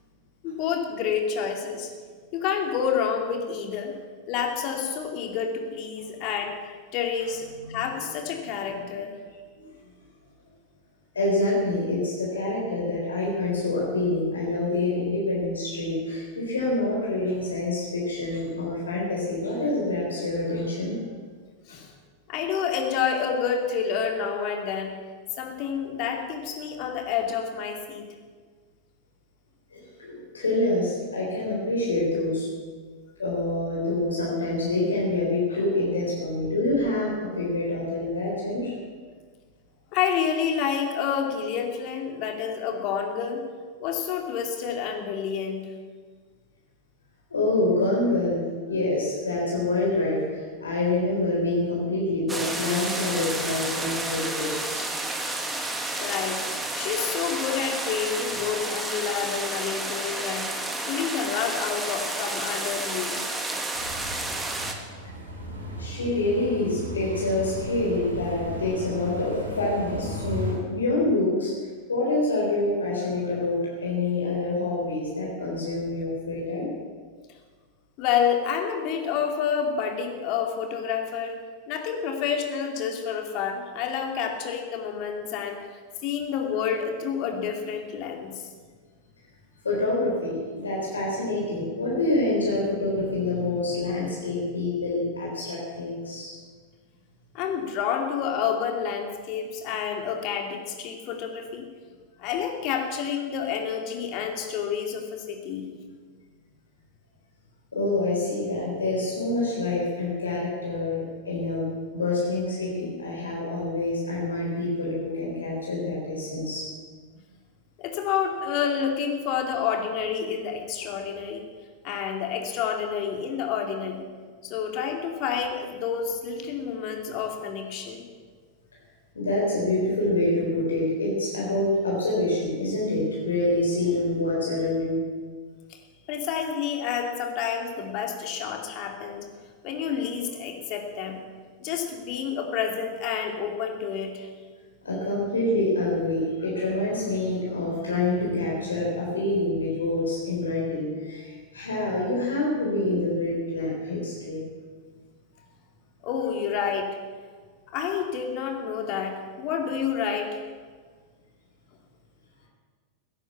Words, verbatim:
Both great choices. You can't go wrong with either. Labs are so eager to please, and Therese have such a character. Exactly, it's the character that I find so appealing. I love their independent streak. If you're not reading science fiction or fantasy, what else grabs your attention? I do enjoy a good thriller now and then, something that keeps me on the edge of my seat. Thrillers, I can appreciate those, uh, though sometimes they can be a bit too intense for me. Do you have a favorite author in that genre? I really like a Gillian Flynn, that is a Gone Girl, was so twisted and brilliant. Oh, Gone Girl. Yes, that's a wild ride. I remember being completely mesmerized by some of the twists. Right. She's so good at creating both thriller and narrative and pulling the rug out of from under you. She really is. It's a skill that takes a lot of practice. So, beyond books, what else are you passionate about? Any other hobbies that consume your free time? Well, I'm a bit of a budding uh, photographer. Nothing professional, just for fun. I love capturing the moments and seeing the world through a different lens. Photography. That's fascinating. What do you enjoy photographing the most? Landscape, people, abstract things? I'm drawn to urban landscapes and a candid street photography. I like capturing the energy and stories of a city. Oh, I see that. There's so much life and character in a bustling city. I have always admired people who can capture that essence. It's about uh, looking for the ordinary in the extraordinary and the extraordinary in the ordinary. So, trying to find those little moments of connection. That's a beautiful way to put it. It's about observation, isn't it? Really seeing what's around you. Precisely, and sometimes the best shots happen when you least accept them. Just being a present and open to it. I completely agree. It reminds me of trying to capture a feeling with words in writing. Ha, you have to be in the great pla- history. Oh, you're right. I did not know that. What do you write?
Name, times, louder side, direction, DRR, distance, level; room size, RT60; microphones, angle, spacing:
voice 1, 0.4-1.9 2.3-4.0 4.3-9.1 21.7-21.9 22.3-24.9 25.4-28.0 39.9-43.4 43.8-45.6 56.0-56.4 56.7-63.2 78.0-81.4 81.7-85.6 86.0-88.5 97.3-101.7 102.2-105.7 117.8-121.4 121.8-124.1 124.4-128.0 135.7-135.8 136.1-139.2 139.6-141.2 141.6-144.3 156.0-156.9 157.7-160.4, left 7 dB, 45° left, 3 dB, 2.7 m, -29 dB
voice 2, 7.6-7.9 9.6-9.7 11.1-21.0 21.7-21.8 29.7-32.5 33.2-38.8 47.3-55.0 65.8-71.5 71.9-76.7 89.6-96.4 107.7-116.6 129.1-135.0 144.8-154.4, left 2 dB, 75° left, -3 dB, 3.9 m, -26 dB
sound 1, 52.3-64.7, right 2 dB, 10° right, 2.0 m, -31 dB
sound 2, 63.7-70.6, equal, 75° right, 5.9 m, -35 dB
15.5 x 10.5 x 8.3 m, 1.6 s
figure-of-eight pair, 90°, 0 cm